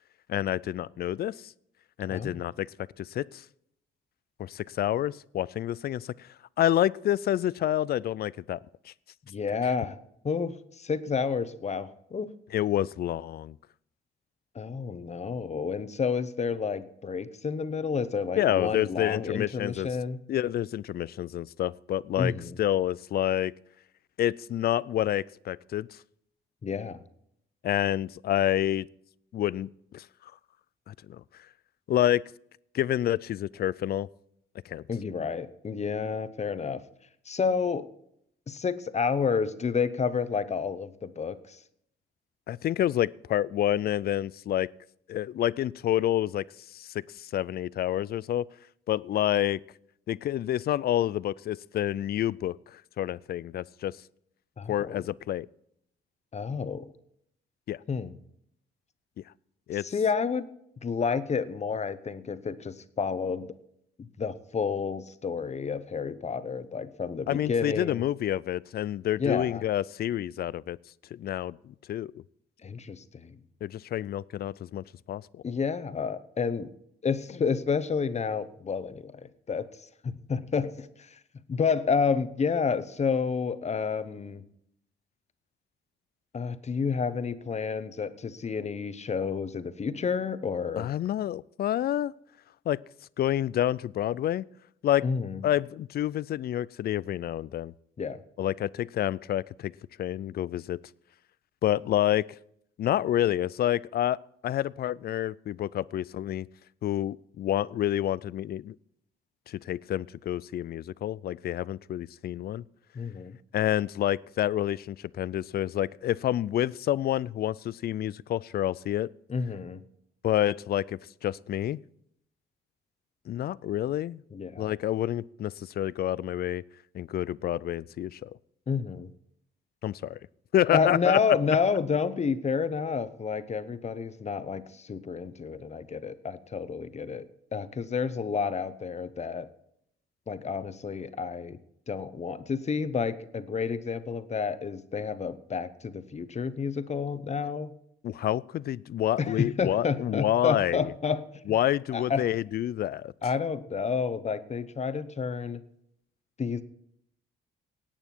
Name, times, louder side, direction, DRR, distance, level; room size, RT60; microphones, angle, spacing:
voice 1, 0.3-1.5 2.0-2.7 3.0-3.4 4.4-6.3 6.6-8.6 8.9-9.0 12.5-13.6 18.4-19.9 20.3-23.5 24.2-25.9 27.6-28.9 29.3-30.1 30.9-31.2 31.9-32.2 32.7-34.1 34.7-34.8 42.5-44.7 45.1-46.4 46.7-48.5 48.9-49.6 50.1-53.9 54.7-55.5 57.7-57.8 59.7-59.9 67.3-70.8 71.1-72.1 73.6-75.4 90.8-92.1 92.7-92.8 93.2-94.4 94.8-95.0 95.4-97.7 98.4-99.7 100.0-100.8 101.6-102.3 102.8-104.2 104.4-106.5 106.8-108.8 109.5-112.6 113.5-119.1 120.2-121.8 123.3-124.2 124.6-126.6 126.9-128.3 129.8-130.2 130.5-131.2 148.0-150.9 151.5-153.1, left 12 dB, 50° left, 22 dB, 0.4 m, -28 dB
voice 2, 2.1-2.4 9.3-10.0 10.2-12.3 14.5-20.2 22.2-22.6 26.6-27.0 34.9-36.8 37.3-37.9 38.5-41.6 54.6-55.0 56.3-56.9 57.9-58.1 59.8-60.5 60.8-63.5 64.0-68.0 69.2-69.6 72.6-73.4 75.4-76.7 77.0-79.7 80.0-81.2 81.5-84.4 86.3-90.9 95.0-95.4 98.0-98.2 112.9-113.4 119.3-119.8 124.3-124.7 128.7-129.1 130.7-137.3 137.5-139.5 140.3-141.6 141.9-147.7 149.2-151.2 151.9-152.3 153.2-155.6 156.4-156.6, left 5 dB, 35° left, 14 dB, 0.8 m, -30 dB
17.5 x 8.8 x 4.5 m, 0.73 s
cardioid pair, 90°, 20 cm